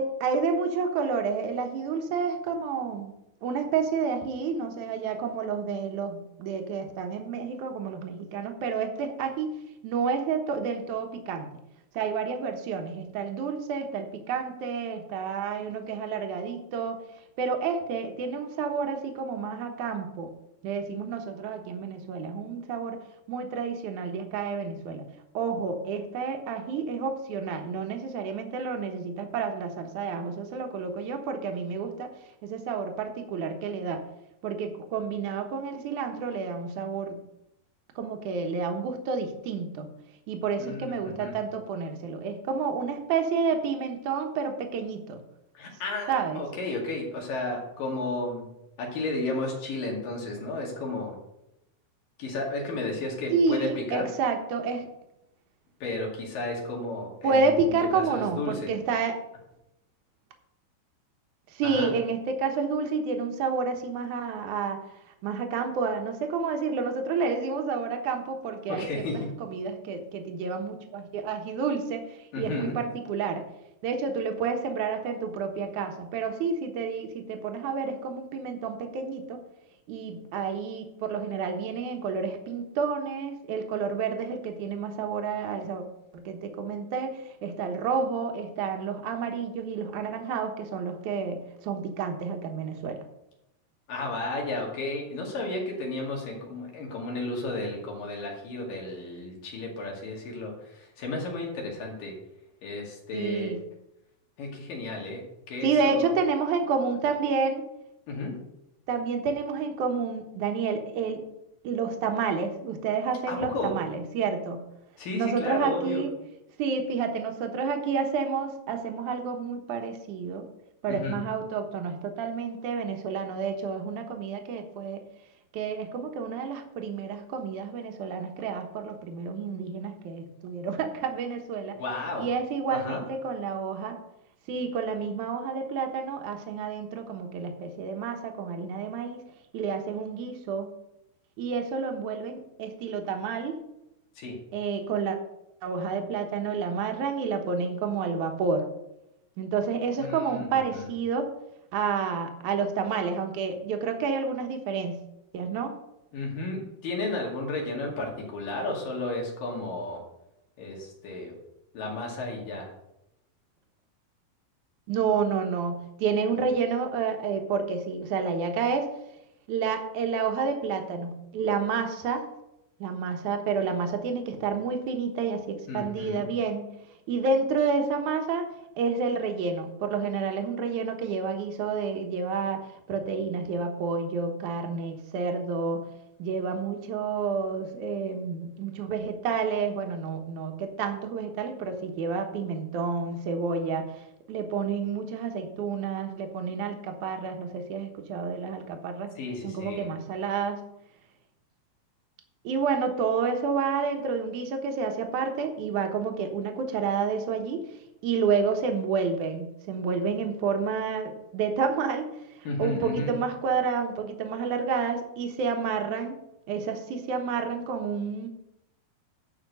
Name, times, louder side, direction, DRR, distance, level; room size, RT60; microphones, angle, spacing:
voice 1, 0.0-3.1 3.4-9.5 9.8-11.5 11.9-17.0 17.4-20.3 20.6-23.0 23.3-25.0 25.3-32.1 32.4-34.0 34.4-37.2 38.0-39.9 40.3-45.2 46.1-46.4 53.3-54.8 57.2-59.2 61.5-64.8 65.2-73.4 73.8-79.4 79.9-85.8 86.1-91.4 91.6-93.0 103.1-103.6 105.6-107.6 108.9-111.2 111.6-114.6 115.2-116.1 116.6-120.4 120.8-125.0 125.5-131.8 132.2-134.0 134.5-139.2 139.5-140.7 141.4-143.6 144.5-145.2 145.6-148.7 149.4-151.3 151.7-154.9 155.3-155.7 164.9-168.9 169.5-172.2 172.8-176.6 177.1-178.5 178.8-182.6 182.9-185.8 186.2-193.9 194.3-199.1 199.4-200.6 202.4-207.6 208.0-212.1 212.6-216.2 216.5-218.3, right 5 dB, 65° right, 4 dB, 2.4 m, -29 dB
voice 2, 40.6-41.3 45.6-48.5 48.8-51.2 52.2-54.1 55.8-58.7 61.6-61.9 68.7-69.3 72.3-72.8 93.9-102.2 102.6-103.5 104.4-106.1 108.1-108.4 113.3-113.7 115.0-116.1 120.9-121.2 131.8-132.3 132.7-133.0 144.2-144.4 150.0-150.9 156.1-160.0 160.6-161.3 161.7-162.7 175.7-176.2 199.2-199.9 212.5-213.2, left 2 dB, 65° left, -1 dB, 3.8 m, -33 dB
11.0 x 5.0 x 6.7 m, 0.85 s
omnidirectional pair, 4.2 m